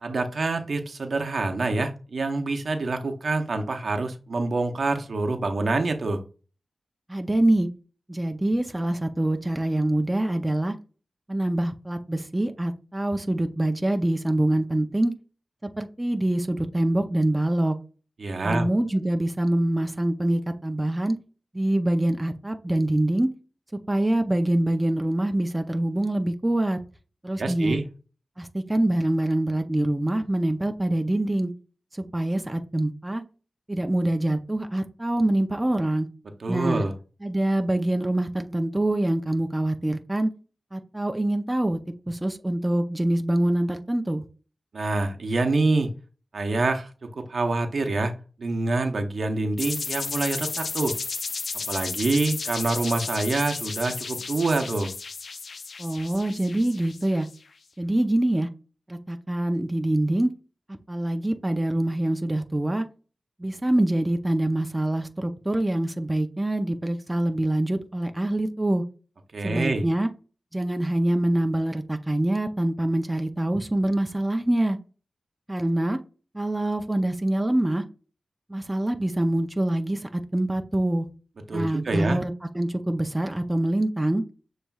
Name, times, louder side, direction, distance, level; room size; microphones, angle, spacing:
voice 1, 0.0-6.2 18.2-18.7 27.4-27.8 36.4-36.9 44.7-45.9 46.3-48.1 48.4-51.0 51.7-54.9 69.3-69.8 81.5-82.2, right 3 dB, 65° right, 0.7 m, -26 dB
voice 2, 7.1-7.7 8.1-10.8 11.3-15.1 15.6-17.8 18.4-21.2 21.5-23.3 23.9-26.8 27.2-27.8 28.4-31.5 31.9-33.2 33.7-36.1 36.5-36.8 37.2-40.3 40.7-41.8 42.1-44.2 55.8-57.3 57.8-58.5 58.9-60.3 60.9-62.9 63.4-68.8 69.4-70.1 70.5-74.8 75.5-76.0 76.3-77.8 78.5-81.1 81.5-84.2, right 1 dB, 15° right, 0.5 m, -25 dB
sound 1, 49.6-57.4, left 4 dB, 70° left, 0.4 m, -33 dB
7.0 x 3.1 x 2.3 m
cardioid pair, 65°, 0 cm